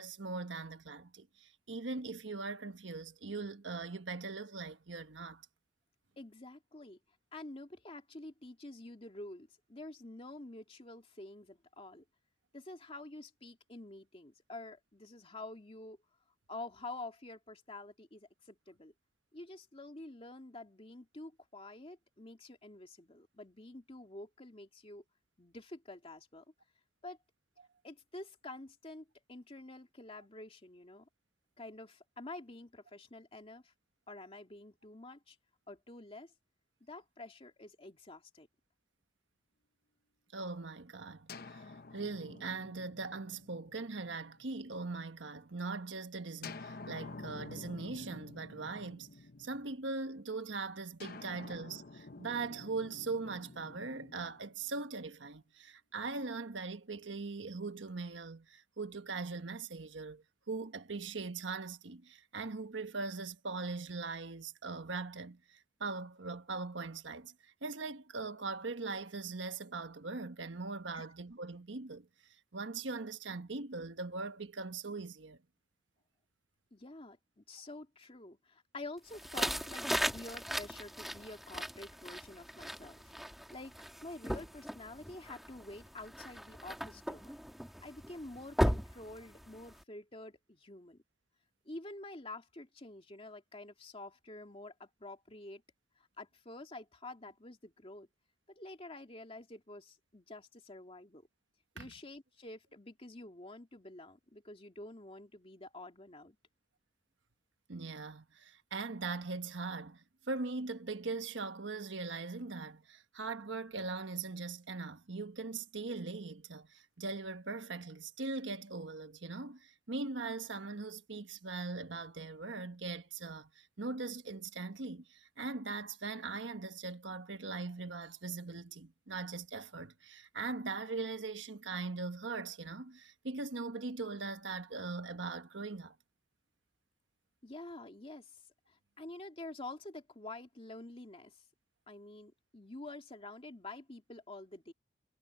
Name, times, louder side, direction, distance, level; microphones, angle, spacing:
voice 1, 0.0-5.4 40.3-41.6 41.9-49.1 49.4-67.3 67.6-72.1 72.5-75.4 101.8-101.9 107.7-135.9, right 3 dB, 80° right, 1.3 m, -41 dB
voice 2, 6.2-7.0 7.3-12.0 12.5-16.0 16.5-18.9 19.3-25.0 25.4-26.4 27.0-27.2 27.8-31.1 31.6-33.7 34.1-35.4 35.7-36.3 36.8-38.5 70.9-71.0 76.7-83.1 83.5-83.8 84.0-87.3 87.8-91.0 91.7-95.6 96.0-98.1 98.5-101.3 101.7-106.4 137.4-138.4 138.7-141.4 141.9-144.7, left 2 dB, 30° left, 2.4 m, -48 dB
sound 1, 41.3-45.1 46.4-50.0 51.0-55.1, left 3 dB, 55° left, 0.9 m, -50 dB
sound 2, 79.1-89.8, equal, ahead, 1.6 m, -38 dB
head